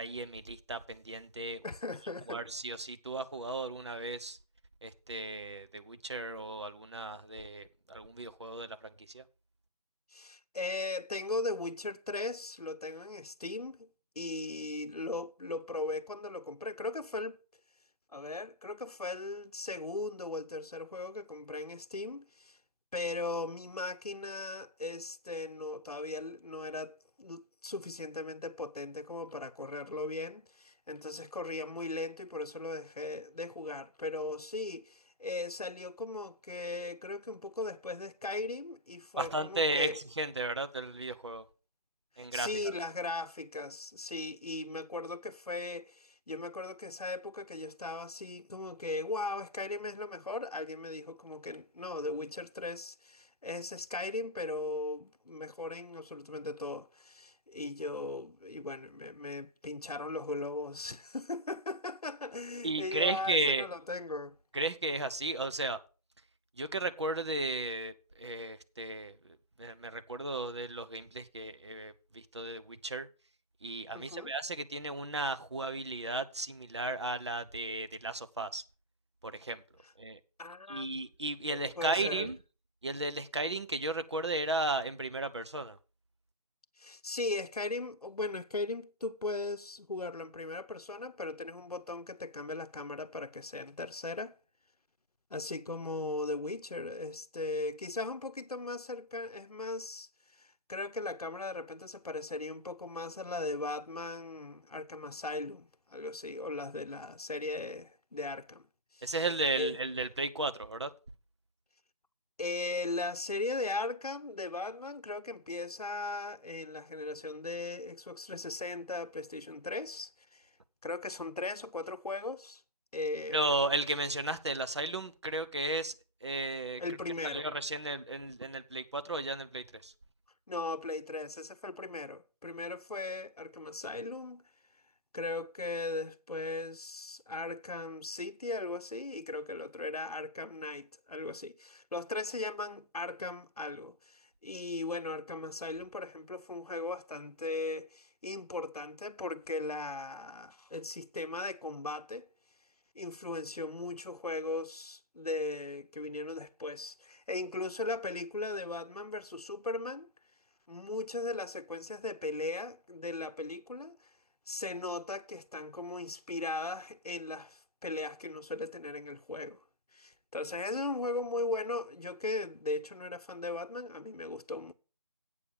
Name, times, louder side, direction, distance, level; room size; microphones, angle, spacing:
voice 1, 0.0-1.7 2.3-4.4 4.8-9.2 39.2-41.4 42.2-42.6 62.6-63.7 64.5-65.8 66.6-73.1 73.6-78.6 79.2-79.6 80.0-80.2 80.7-82.4 82.8-85.8 109.0-110.9 123.3-125.9 126.2-126.8 127.2-129.9, right 2 dB, 45° right, 0.8 m, -34 dB
voice 2, 1.6-2.4 10.1-13.9 14.2-17.4 18.1-22.6 22.9-40.0 42.3-64.4 73.9-74.3 80.4-80.9 81.5-82.3 86.8-94.4 95.3-108.7 108.9-109.1 109.5-109.8 112.4-120.5 120.8-122.6 122.9-123.5 126.8-127.5 130.5-134.4 135.1-152.3 152.9-160.1 160.7-164.1 164.5-169.6 169.9-174.7, left 3 dB, 70° left, 0.8 m, -38 dB
8.5 x 6.8 x 6.9 m
figure-of-eight pair, 160°, 20 cm